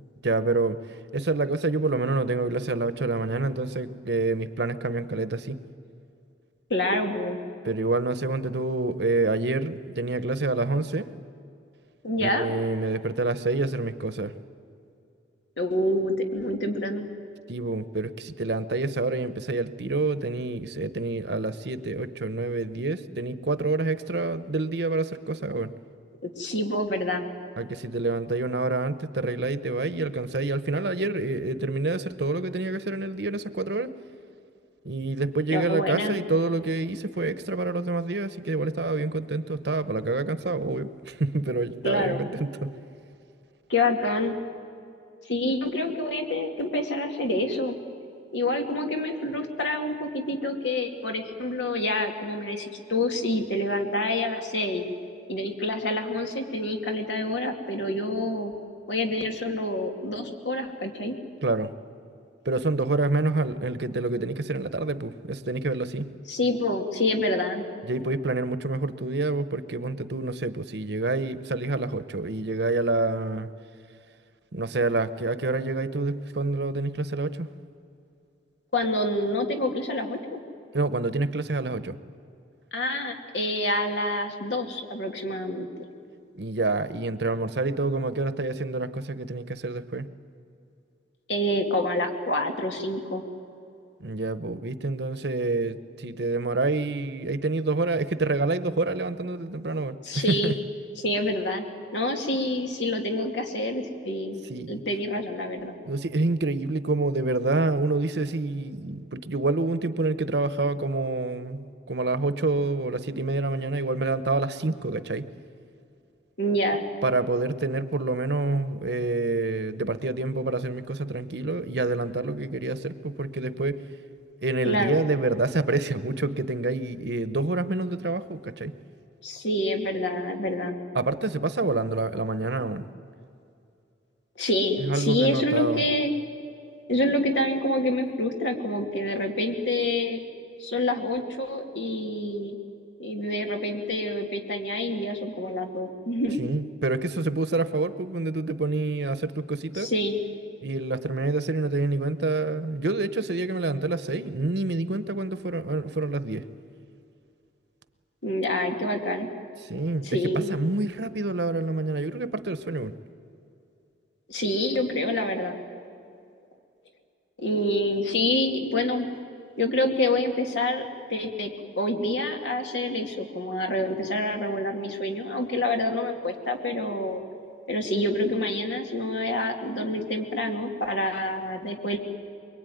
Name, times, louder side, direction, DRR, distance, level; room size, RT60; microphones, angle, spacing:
voice 1, 0.2-0.8 1.1-5.6 7.6-11.0 12.2-14.3 17.5-25.7 27.6-33.9 34.8-42.7 61.4-61.7 62.4-66.1 67.8-73.5 74.5-77.5 80.7-82.0 86.3-90.1 94.0-100.6 104.5-104.8 105.8-115.3 117.0-123.8 124.4-128.7 130.9-132.8 134.8-135.8 146.4-149.9 150.6-156.4 159.7-160.2 160.5-162.9, right 2 dB, 65° right, 12 dB, 0.9 m, -27 dB
voice 2, 6.7-7.4 12.0-12.5 15.6-17.1 26.2-27.2 35.5-36.2 41.8-42.2 43.7-44.4 45.3-47.8 48.3-54.9 55.3-58.5 58.9-61.2 66.3-67.7 78.7-80.4 82.7-85.9 91.3-93.2 100.0-100.5 101.0-101.7 101.9-104.4 104.7-105.7 116.4-116.9 124.6-125.0 129.2-130.8 134.4-136.1 136.9-140.2 140.6-142.6 143.0-146.4 149.7-150.1 158.2-159.3 160.0-160.5 164.3-165.6 167.4-169.1 169.6-170.8 171.1-171.5 171.8-177.2 177.7-182.0, left 1 dB, 75° left, 4 dB, 2.5 m, -27 dB
23.5 x 22.5 x 9.4 m, 2.5 s
head